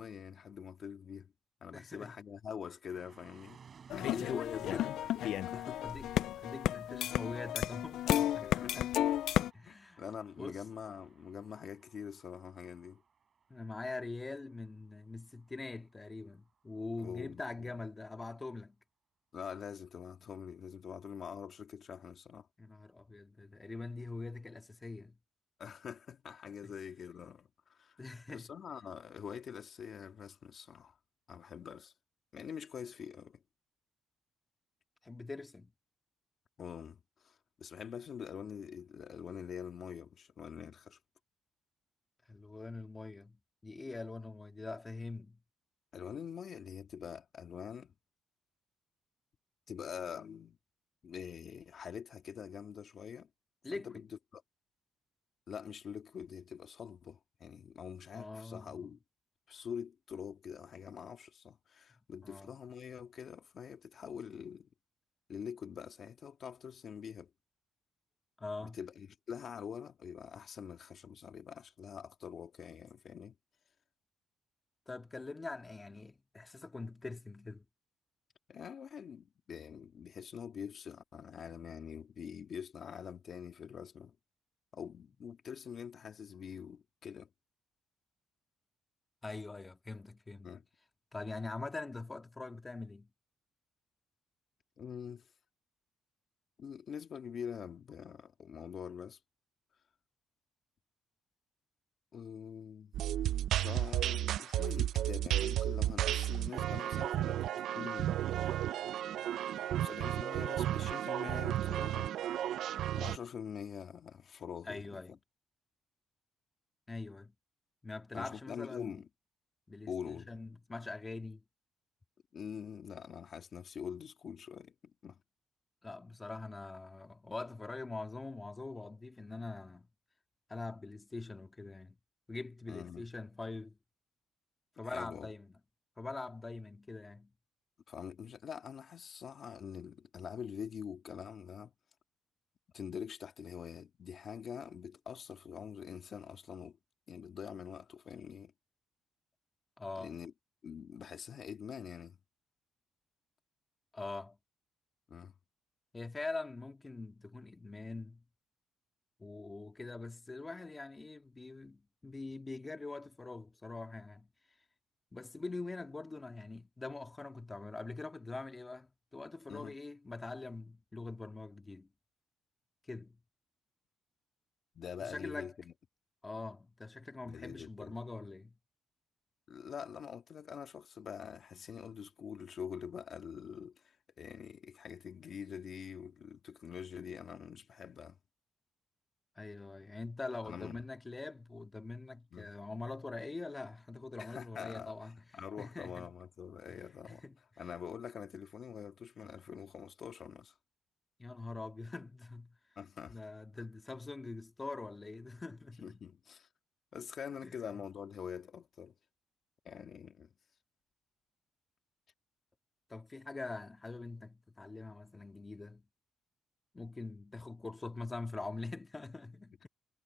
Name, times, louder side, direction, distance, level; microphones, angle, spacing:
voice 1, 0.0-1.3 1.6-3.6 3.9-4.9 5.5-6.0 8.4-8.9 9.6-13.0 17.0-17.7 19.3-22.5 25.6-28.0 28.3-31.0 31.3-31.9 32.3-33.4 36.6-41.0 45.9-47.9 49.7-50.6 51.0-53.3 53.7-54.1 54.3-54.4 55.5-59.0 59.5-64.7 65.3-67.3 68.6-73.3 78.5-84.2 84.7-87.3 90.4-90.6 94.8-95.3 96.6-99.2 102.1-102.9 103.6-108.8 109.5-112.1 112.9-115.2 118.1-119.1 119.9-120.3 122.3-124.7 125.0-125.2 132.7-133.1 134.8-135.3 137.9-141.7 142.7-146.8 147.1-148.5 150.0-150.3 150.6-152.2 155.1-155.3 169.5-169.7 174.7-175.7 177.2-177.9 179.5-188.2 190.4-190.8 192.3-192.5 194.2-194.9 195.3-197.2 197.6-200.5 202.8-203.2 205.8-206.5 206.9-208.9 209.6-210.3, left 7 dB, 55° left, 2.7 m, -45 dB
voice 2, 1.7-2.1 3.9-4.9 5.4-6.1 6.4-8.9 9.5-10.0 10.4-10.6 13.5-18.8 22.6-25.2 26.6-26.7 28.0-28.5 35.0-35.7 42.3-45.4 53.6-54.0 58.1-58.8 62.2-62.5 68.4-68.8 74.9-77.7 89.2-90.6 91.1-93.1 114.7-115.2 116.9-117.3 117.8-119.0 119.7-121.4 125.8-129.9 130.5-132.0 132.3-133.8 134.8-135.5 136.0-137.3 149.8-150.1 153.9-154.4 155.9-158.2 159.2-164.3 165.1-171.9 172.9-173.2 175.0-175.5 176.2-178.5 189.4-195.3 195.6-196.1 196.7-197.4 201.2-202.6 203.1-206.0 207.4-207.6 212.9-215.8 216.7-219.7, left 3 dB, 25° left, 2.0 m, -44 dB
sound 1, 2.9-16.9, right 6 dB, 45° right, 7.6 m, -62 dB
sound 2, 3.9-9.5, left 12 dB, 80° left, 0.3 m, -33 dB
sound 3, 102.9-113.2, right 12 dB, 80° right, 0.7 m, -33 dB
cardioid pair, 90°, 0 cm